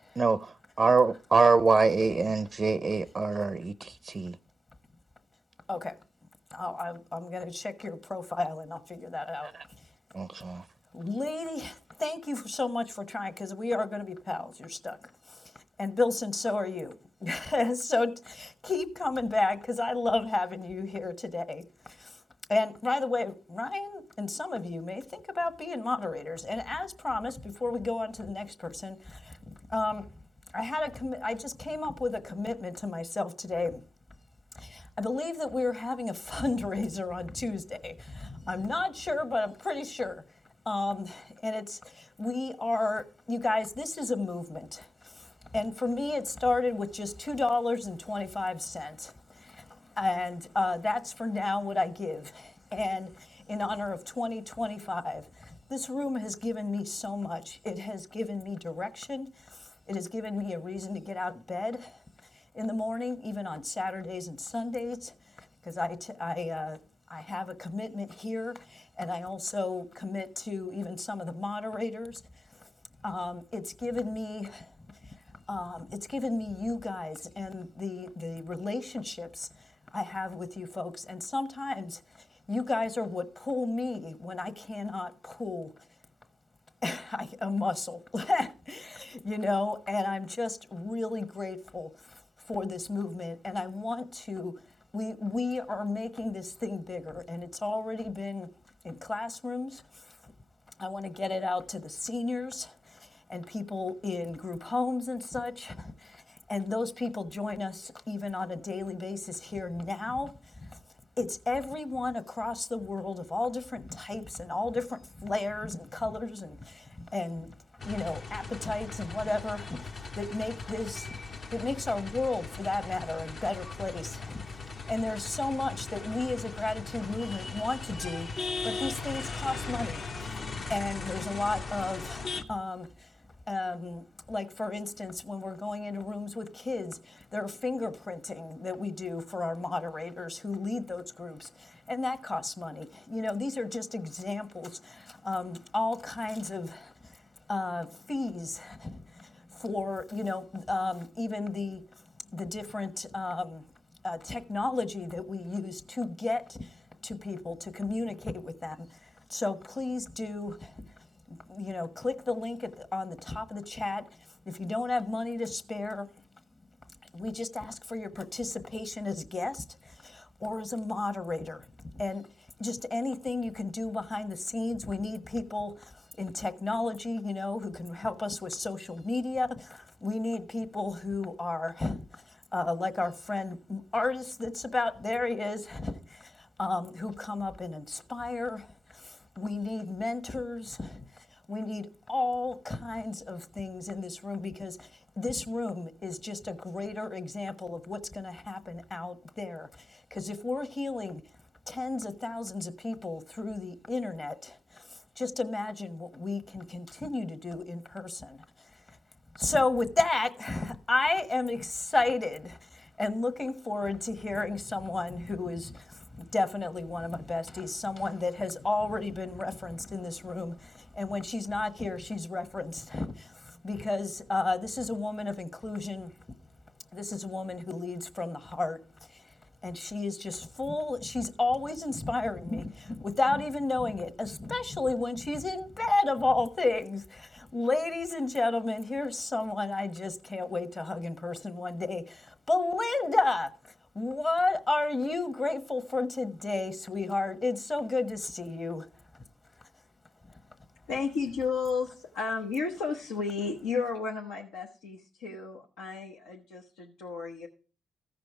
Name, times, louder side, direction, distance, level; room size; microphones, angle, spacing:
voice 1, 0.2-4.4 9.4-9.6 10.1-10.6, right 4 dB, 35° right, 0.4 m, -25 dB
voice 2, 6.5-9.5 10.9-22.2 22.5-30.1 30.5-33.8 34.5-40.2 40.6-62.0 62.5-66.8 67.1-72.2 72.6-72.7 73.0-74.7 75.0-75.1 75.5-85.7 86.8-92.2 92.5-94.5 94.9-98.5 98.8-100.3 100.8-110.8 111.2-130.0 130.3-133.1 133.5-147.2 147.5-151.8 152.3-153.6 154.0-160.9 161.3-164.0 164.5-166.1 167.1-172.3 172.6-194.9 195.2-201.2 201.7-209.0 209.3-226.1 226.9-228.8 229.1-229.3 229.6-248.9 249.1-249.2, left 3 dB, 35° left, 1.2 m, -33 dB
sound 1, 117.8-132.4, left 4 dB, 55° left, 0.9 m, -39 dB
voice 3, 250.9-257.5, left 5 dB, 90° left, 0.8 m, -33 dB
14.5 x 5.1 x 4.8 m
supercardioid pair, 55°, 0 cm